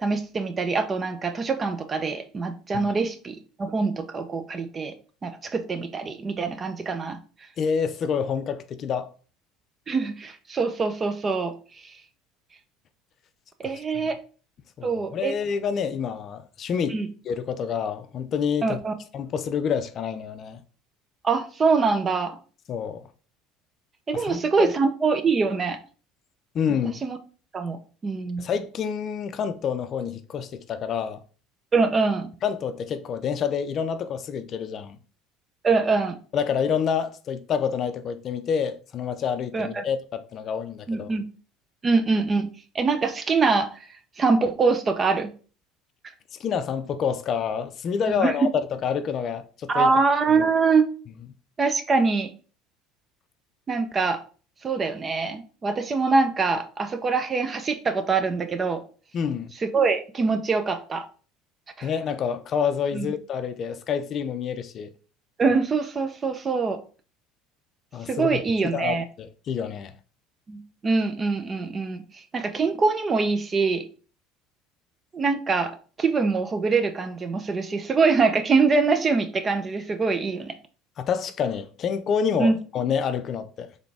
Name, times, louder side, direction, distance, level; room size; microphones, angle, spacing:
voice 1, 0.0-5.0 5.2-7.2 9.9-11.9 13.6-14.2 14.8-15.4 16.9-17.1 18.6-18.9 21.2-22.4 24.1-25.8 27.0-27.2 27.5-28.4 31.7-32.3 35.6-36.2 39.5-39.9 40.9-41.3 41.8-42.5 42.7-43.9 44.2-45.3 48.1-48.3 49.7-50.9 51.6-52.3 53.7-54.2 54.6-58.8 59.6-61.1 61.8-61.9 62.9-63.1 65.4-66.8 68.1-69.0 70.5-73.8 75.1-80.5 82.4-82.6, right 4 dB, 30° right, 0.7 m, -24 dB
voice 2, 7.6-9.1 14.8-18.8 19.1-20.6 22.7-23.1 24.1-24.7 26.5-26.9 28.4-31.2 32.4-35.0 36.3-41.1 46.4-48.5 48.8-49.9 50.3-50.4 59.1-59.5 61.8-64.9 67.9-68.4 68.7-69.9 81.0-83.7, left 7 dB, 45° left, 0.5 m, -28 dB
3.9 x 3.6 x 3.4 m
hypercardioid pair, 70°, 0 cm